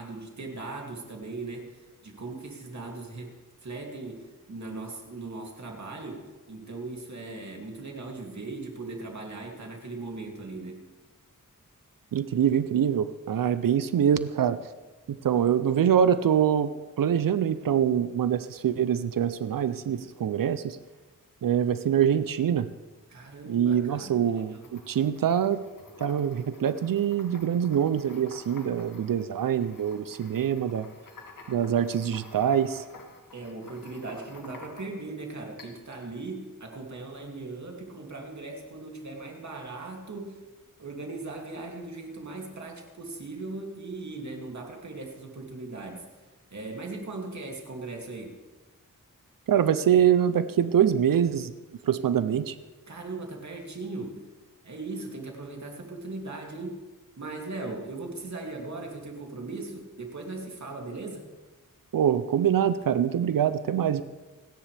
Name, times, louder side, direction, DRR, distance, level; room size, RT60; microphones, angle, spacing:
voice 1, 0.0-3.3 3.6-10.8 23.1-24.7 33.3-40.4 40.8-46.1 46.5-48.4 52.9-54.2 54.6-56.8 57.2-61.2, right 3 dB, 55° right, 0 dB, 2.7 m, -39 dB
voice 2, 12.1-14.6 15.1-20.8 21.4-22.7 23.5-25.6 26.0-30.9 31.5-32.8 49.5-51.5 51.8-52.6 61.9-64.0, right 9 dB, 80° right, 13 dB, 0.6 m, -24 dB
sound 1, 24.1-35.1 35.6-36.0, left 3 dB, 75° left, 2.2 m, -50 dB
28.5 x 10.0 x 3.4 m, 1.2 s
wide cardioid pair, 90°, 33 cm